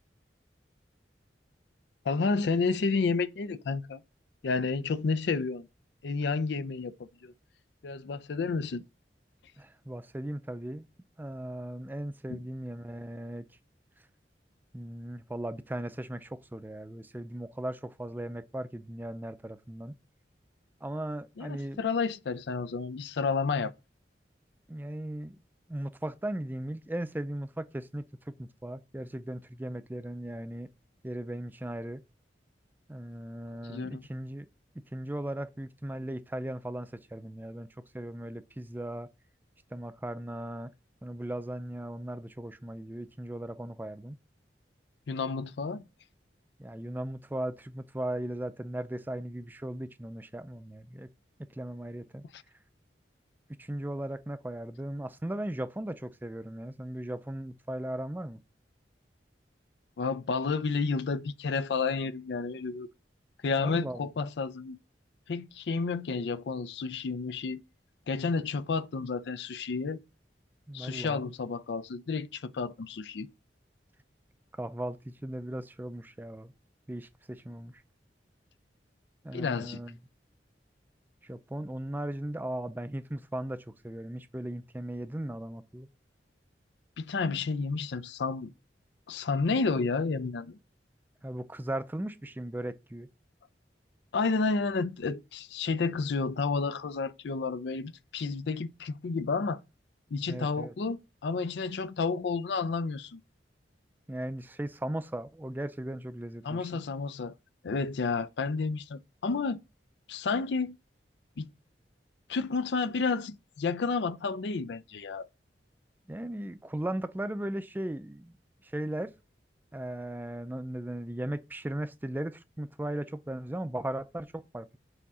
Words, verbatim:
Allah sen en sevdiğin yemek neydi kanka? Yani en çok ne seviyorsun? En iyi hangi yemeği yapabiliyorsun? Biraz bahseder misin? Bahsedeyim tabii. Ee, en sevdiğim yemek. Hmm, vallahi bir tane seçmek çok zor ya. Böyle sevdiğim o kadar çok fazla yemek var ki dünyanın her tarafından. Ama Yani hani sırala istersen o zaman. Bir sıralama yap. yani mutfaktan gideyim ilk. En sevdiğim mutfak kesinlikle Türk mutfağı. Gerçekten Türk yemeklerinin yani yeri benim için ayrı. Ee, Katılıyorum. ikinci, ikinci olarak büyük ihtimalle İtalyan falan seçerdim ya. Ben çok seviyorum öyle pizza, işte makarna, sonra bu lazanya onlar da çok hoşuma gidiyor. İkinci olarak onu koyardım. Yunan mutfağı. Ya Yunan mutfağı, Türk mutfağı ile zaten neredeyse aynı gibi bir şey olduğu için onu şey yapmam yani. Ek- eklemem ayrıyeten. Üçüncü olarak ne koyardım? Aslında ben Japon da çok seviyorum ya. Sen bir Japon mutfağıyla aran var mı? Valla balığı bile yılda bir kere falan yerim yani. Öyle bir kıyamet Allah Allah. kopması lazım. Pek şeyim yok yani Japon sushi, mushi. Geçen de çöpe attım zaten sushi'yi. Sushi Allah Allah. aldım sabah kahvaltısı. Direkt çöpe attım sushi'yi. Kahvaltı için de biraz şey olmuş ya. Değişik bir seçim olmuş. Ee, Birazcık. Japon. Onun haricinde aa, ben Hint mutfağını da çok seviyorum. Hiç böyle Hint yemeği yedin mi adam akıllı? Bir tane bir şey yemiştim. Sam, sam neydi o ya yemin ederim. Ha, bu kızartılmış bir şey mi? Börek gibi. Aynen aynen aynen. Et- şeyde kızıyor. Tavada kızartıyorlar. Böyle bir tık pizzadaki pizza gibi ama içi Evet, evet. tavuklu ama içine çok tavuk olduğunu anlamıyorsun. Yani şey samosa. O gerçekten çok lezzetli bir şey. Samosa samosa. Evet ya ben de yemiştim. Ama sanki bir Türk mutfağına birazcık yakın ama tam değil bence ya. Yani kullandıkları böyle şey şeyler eee, ne ne denir, yemek pişirme stilleri Türk mutfağıyla çok benziyor ama baharatlar çok farklı.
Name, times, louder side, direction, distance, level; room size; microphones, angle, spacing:
voice 1, 2.1-4.0 4.4-5.7 6.0-7.3 7.8-8.8 12.3-12.4 21.4-23.7 33.7-34.1 45.1-45.8 52.3-52.4 60.0-62.9 63.4-64.8 65.3-67.6 68.1-70.0 70.7-73.3 79.3-79.8 87.0-88.5 89.1-90.6 94.1-99.6 100.1-103.2 106.4-107.3 107.6-109.6 110.1-110.7 111.4-111.5 112.3-115.3, left 4 dB, 75° left, 0.4 m, -31 dB
voice 2, 9.6-10.9 11.2-13.4 14.7-19.9 20.8-21.8 24.7-25.4 25.7-30.7 31.0-32.0 32.9-34.5 34.9-39.1 39.7-40.7 41.0-44.2 46.6-51.1 51.5-52.2 53.6-58.4 63.6-64.1 70.7-71.3 74.6-76.5 76.9-77.7 79.2-80.0 81.2-85.9 91.2-93.1 100.3-100.7 104.1-106.7 116.1-118.3 118.6-119.1 119.7-124.8, right 1 dB, 10° right, 0.4 m, -37 dB
7.0 x 3.6 x 4.2 m
head